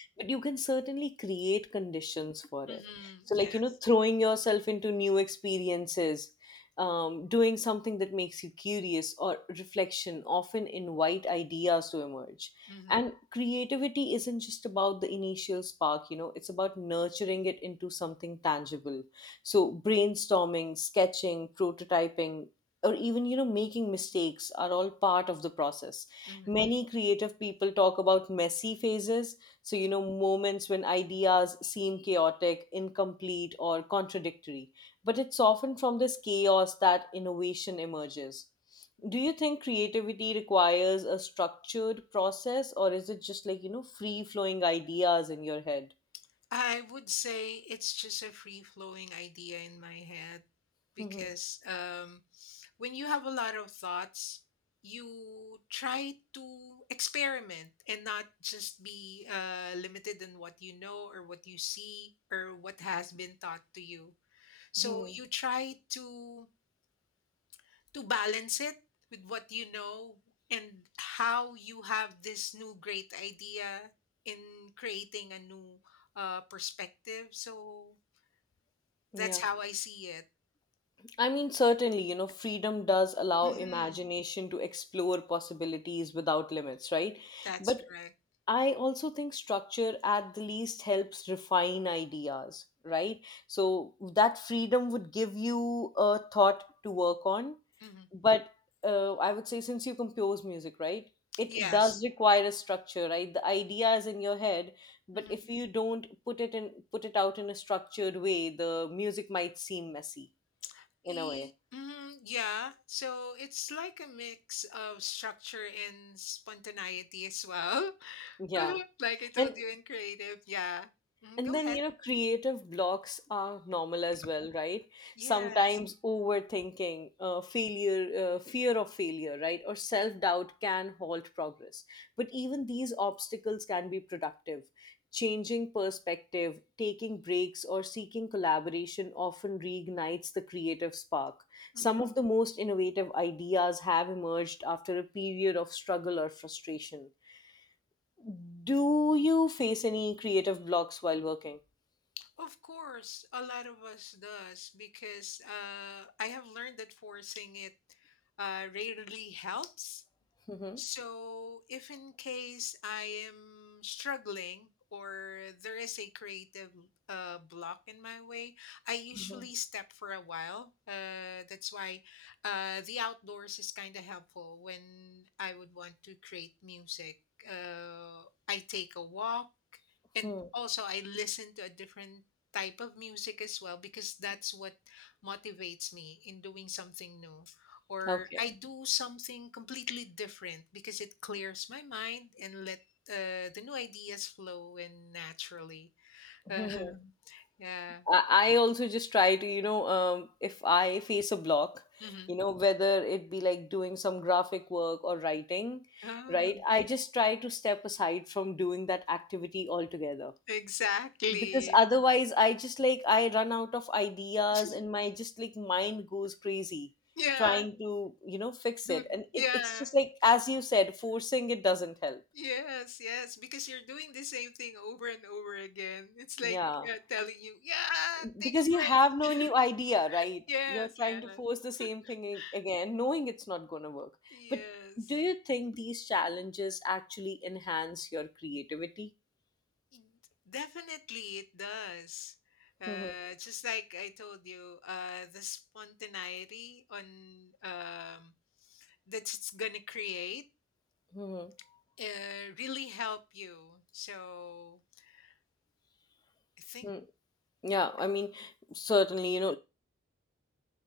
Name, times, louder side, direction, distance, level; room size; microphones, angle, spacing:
voice 1, 0.0-22.5 22.8-38.4 38.7-45.9 51.0-51.3 64.8-65.0 79.1-79.4 81.2-87.8 88.5-97.6 98.1-98.5 98.8-101.0 101.4-110.3 111.1-111.5 118.4-118.8 119.4-119.5 121.4-140.2 140.5-147.4 148.2-151.6 160.5-160.8 180.2-180.5 188.1-188.4 196.5-196.9 198.1-210.3 211.5-216.9 217.4-219.2 219.9-222.2 226.5-226.9 228.5-230.4 230.7-234.6 235.0-239.1 242.9-243.1 251.1-251.5 256.8-257.0 257.6-259.6, left 3 dB, 20° left, 0.3 m, -31 dB
voice 2, 2.7-3.6 12.7-13.0 26.3-26.5 46.5-50.4 51.0-54.4 54.8-66.5 67.9-68.7 69.1-70.2 70.5-73.9 74.3-78.0 79.2-80.2 83.4-84.1 87.4-88.1 97.8-98.1 101.5-102.0 105.1-105.4 110.6-120.9 121.2-121.8 125.2-125.7 141.7-142.0 152.2-157.7 158.1-160.0 160.8-177.1 177.4-179.5 180.1-182.2 182.5-192.8 193.1-198.1 202.0-202.3 206.0-206.6 210.5-211.8 214.5-214.8 217.2-217.7 218.9-220.0 222.3-229.5 230.1-231.4 231.8-232.6 234.3-235.0 239.9-240.1 240.5-242.3 242.6-248.3 248.7-250.4 252.0-255.3 256.6-256.9, left 8 dB, 75° left, 0.5 m, -39 dB
6.7 x 3.8 x 4.6 m
head